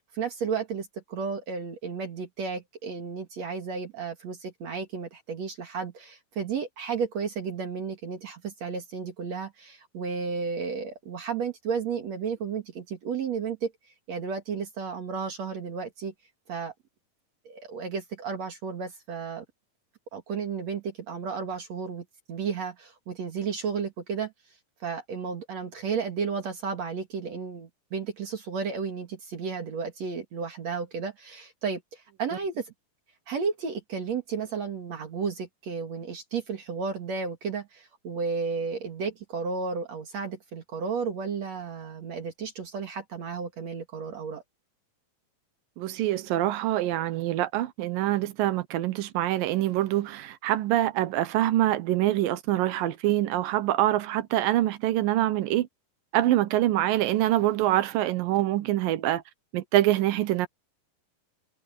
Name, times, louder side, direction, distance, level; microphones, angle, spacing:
voice 1, 0.1-13.7 14.1-16.1 16.5-16.7 17.4-19.4 20.1-24.3 24.8-32.7 33.3-44.4, right 5 dB, 55° right, 3.0 m, -33 dB
voice 2, 45.8-55.7 56.1-59.2 59.5-60.5, right 14 dB, 85° right, 2.8 m, -25 dB
omnidirectional pair, 3.9 m